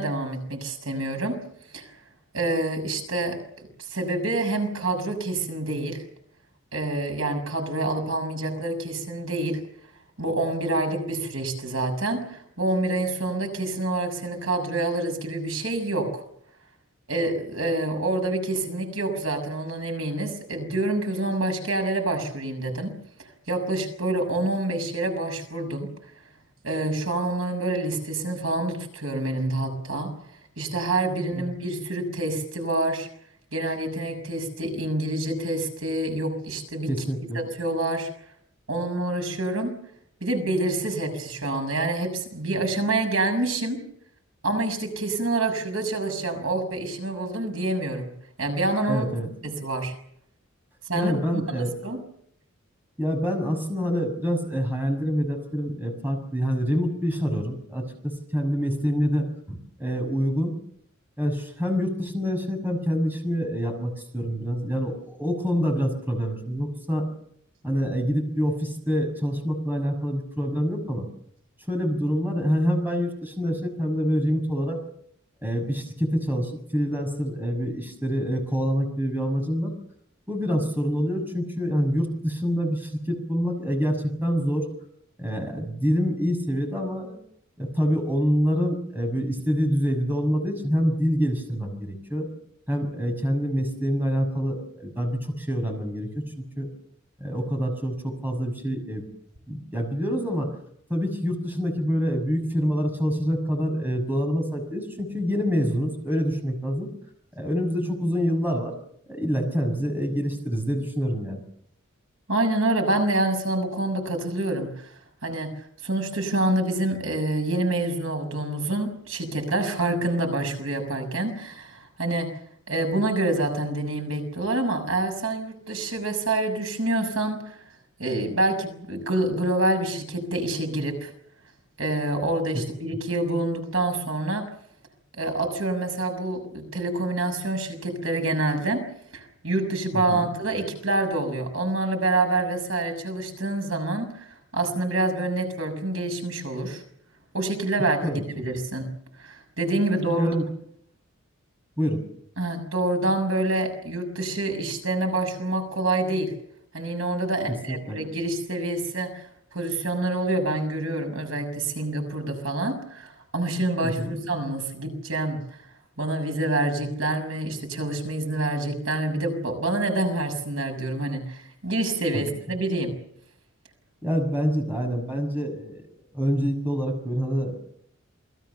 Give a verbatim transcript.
devam etmek istemiyorum. Ee, işte sebebi hem kadro kesin değil. Ee, yani kadroya alıp almayacakları kesin değil. Bu on bir aylık bir süreçti zaten. Bu on bir ayın sonunda kesin olarak seni kadroya alırız gibi bir şey yok. E, e, orada bir kesinlik yok zaten, ondan eminiz. E, diyorum ki o zaman başka yerlere başvurayım dedim. Yaklaşık böyle on on beş yere başvurdum. E, şu an onların böyle listesini falan da tutuyorum elimde hatta. İşte her birinin bir sürü testi var. Genel yetenek testi, İngilizce testi, yok işte bir quiz Kesinlikle. atıyorlar. Onunla uğraşıyorum. Bir de belirsiz hepsi şu anda. Yani hepsi bir aşamaya gelmişim. Ama işte kesin olarak şurada çalışacağım, oh be işimi buldum diyemiyorum. Yani bir yandan onun Evet, evet. stresi var. Sende Yani ben durumlar e, nasıl? ya ben aslında hani biraz e, hayallerim, hedeflerim e, farklı. Yani remote bir iş arıyorum. Açıkçası kendi mesleğimle de e, uygun. Yani şu- hem yurt dışında yaşayıp hem kendi işimi e, yapmak istiyorum biraz. Yani o, o konuda biraz problem yaşıyorum. Yoksa hani e, gidip bir ofiste çalışmakla alakalı bir problem yok ama şöyle bir durum var. Hem hem ben yurt dışında yaşayıp hem de böyle remote olarak e, bir şirkete çalışıp freelancer e, bir işleri e, kovalamak gibi bir amacım var. Bu biraz sorun oluyor çünkü yani yurt dışında bir şirket bulmak e, gerçekten zor. E, dilim iyi seviyede ama e, tabii onların e, böyle istediği düzeyde de olmadığı için hem dil geliştirmem gerekiyor hem e, kendi mesleğimle alakalı e, daha birçok şey öğrenmem gerekiyor. Çünkü e, o kadar çok çok fazla bir şey e, ya biliyoruz ama tabii ki yurt dışındaki böyle büyük firmalara çalışacak kadar e, donanıma sahip değiliz. Çünkü yeni mezunuz. Öyle düşünmek lazım. E, önümüzde çok uzun yıllar var. E, İlla kendimizi e, geliştiririz diye düşünüyorum yani. Aynen öyle. Ben de yani sana bu konuda katılıyorum. Hani sonuçta şu anda bizim e, yeni mezun olduğumuzun şirketler farkında başvuru yaparken. Hani e, buna göre zaten deneyim bekliyorlar ama eğer sen yurt dışı vesaire düşünüyorsan e, belki glo- global bir şirkette işe girip e, orada işte bir iki yıl bulunduktan sonra e, atıyorum mesela bu telekomünikasyon şirketleri genelde yurt dışı Hı hı. bağlantılı ekipler de oluyor. Onlarla beraber vesaire çalıştığın zaman aslında biraz böyle network'ün gelişmiş olur. O şekilde belki Tabii ki. gidebilirsin. Dediğin gibi doğrudan, Yani buyurun. ha, doğrudan böyle yurt dışı işlerine başvurmak kolay değil. Hani yine orada da e, e, böyle Kesinlikle. giriş seviyesi pozisyonlar oluyor, ben görüyorum özellikle Singapur'da falan. Ama şimdi Hı hı. başvursam nasıl gideceğim? Bana vize verecekler mi? İşte çalışma izni verecekler mi? Bir de ba- bana neden versinler diyorum. Hani giriş Tabii ki. seviyesinde biriyim. Yani bence de aynen. Bence e, öncelikli olarak böyle hani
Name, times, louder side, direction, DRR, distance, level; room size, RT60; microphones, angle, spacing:
voice 1, 0.0-1.4 1.7-1.9 2.3-6.0 6.7-9.6 10.2-16.2 17.1-22.9 23.5-25.9 26.6-30.1 30.6-33.1 33.5-36.9 37.3-38.1 38.7-39.8 40.2-43.8 44.4-48.1 48.4-49.0 49.4-49.9 50.9-52.0 112.3-114.9 115.2-115.5 115.8-122.3 122.7-127.5 128.0-131.1 131.8-134.4 135.2-138.8 139.1-146.8 147.3-148.9 149.2-150.3 152.4-156.3 156.7-159.2 159.5-165.4 166.0-173.0, right 2 dB, 80° right, 4 dB, 6.4 m, -27 dB
voice 2, 36.9-37.4 48.9-49.3 50.9-51.7 53.0-60.5 61.2-67.0 67.6-71.1 71.6-74.8 75.4-79.7 80.3-84.7 85.2-87.2 87.6-92.3 92.7-96.7 97.2-99.0 99.5-100.5 100.9-106.9 107.3-108.7 109.1-111.4 139.9-140.3 148.0-148.2 150.1-150.5 151.8-152.0 157.5-158.0 163.8-164.2 172.1-172.3 174.0-175.8 176.1-177.6, equal, 10° right, 4 dB, 6.4 m, -26 dB
28.5 x 21.5 x 7.0 m, 0.69 s
head